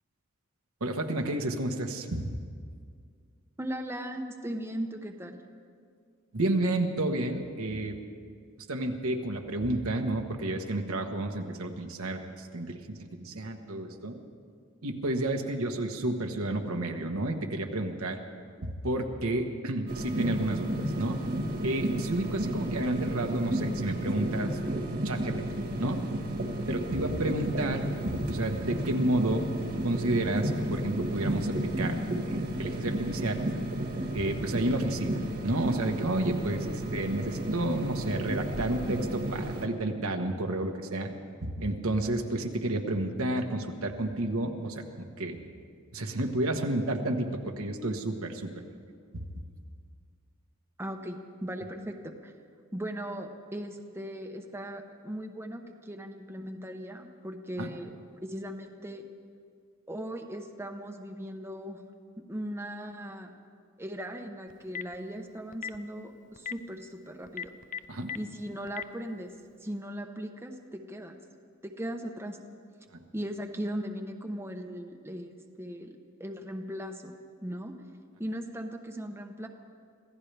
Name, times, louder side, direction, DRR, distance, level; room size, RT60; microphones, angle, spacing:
voice 1, 0.8-2.3 6.3-8.0 8.7-14.2 14.8-18.2 18.6-21.2 21.6-24.6 25.0-25.4 25.8-26.0 26.7-29.5 29.8-32.0 32.3-33.4 34.1-41.1 41.4-45.4 45.9-48.6 49.1-49.2 57.6-57.7 67.9-68.1 72.9-73.0, right 1 dB, 75° right, 4 dB, 1.3 m, -31 dB
voice 2, 3.6-5.4 50.8-52.3 52.7-58.0 58.2-59.0 59.9-61.8 62.3-63.3 63.8-67.6 68.1-69.3 69.6-71.2 71.6-72.4 73.1-77.2 77.4-77.7 78.2-79.5, equal, 10° right, 3 dB, 0.9 m, -38 dB
sound 1, 19.9-39.7, right 1 dB, 50° right, 1.6 m, -32 dB
Telephone, 64.5-65.0 65.5-65.8 66.4-66.5 67.3-68.2 68.7-68.8, left 8 dB, 35° left, 0.4 m, -35 dB
26.0 x 16.0 x 3.4 m, 2.1 s
head